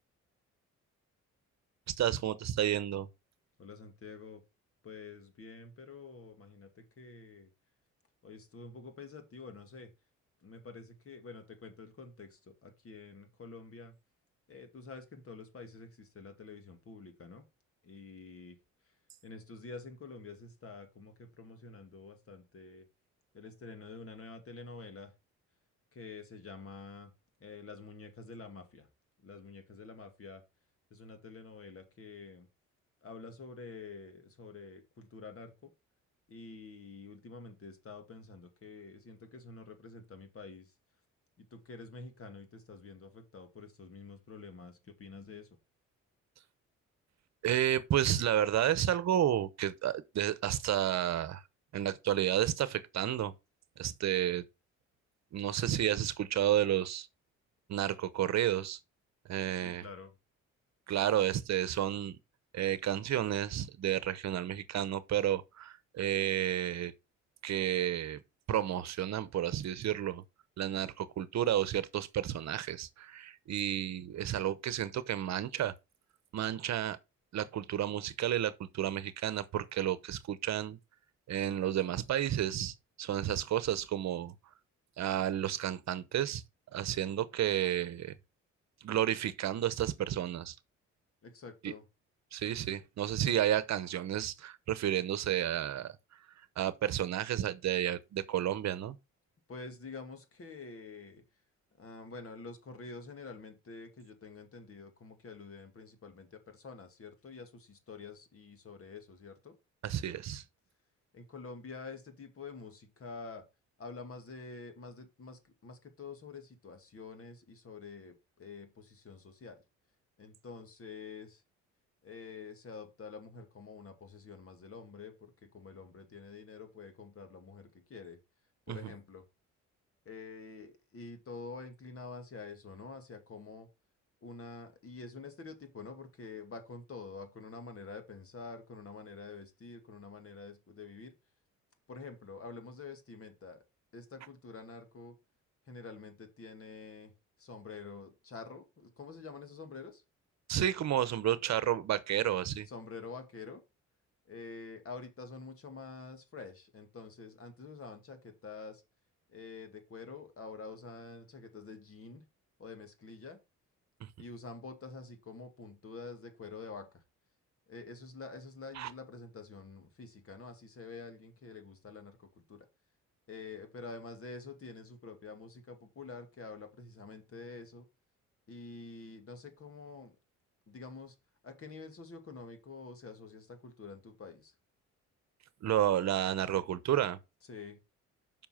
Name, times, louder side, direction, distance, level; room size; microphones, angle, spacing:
voice 1, 2.0-3.1 47.4-51.4 51.7-53.3 53.8-54.4 55.3-57.1 57.7-58.8 59.3-59.8 60.9-62.2 62.5-66.9 67.4-68.2 68.5-70.2 70.6-75.7 76.3-77.0 77.3-80.8 81.3-84.3 85.0-86.4 86.7-88.1 88.8-90.5 91.6-91.7 92.3-95.9 96.6-99.0 109.8-110.4 128.7-128.9 150.5-152.7 168.8-168.9 185.6-187.2, right 11 dB, 65° right, 0.9 m, -31 dB
voice 2, 3.6-4.4 4.8-7.5 8.2-9.9 10.4-14.0 14.5-17.5 17.8-18.6 19.2-22.9 23.3-25.1 25.9-27.1 27.4-28.9 29.2-30.4 30.9-32.5 33.0-35.7 36.3-40.7 41.4-45.5 59.5-60.1 91.2-91.8 99.5-101.2 101.8-109.6 111.1-113.5 113.8-119.6 120.2-121.4 122.0-128.2 128.7-129.2 130.1-133.7 134.2-141.1 141.9-143.6 143.9-145.2 145.7-147.1 147.4-150.0 152.7-153.6 154.3-158.8 159.3-162.3 162.6-163.4 164.2-167.0 167.7-172.7 173.3-177.9 178.5-180.2 180.7-181.2 181.4-184.5 187.5-187.8, left 4 dB, 50° left, 2.2 m, -47 dB
7.1 x 5.7 x 5.7 m
cardioid pair, 90°, 30 cm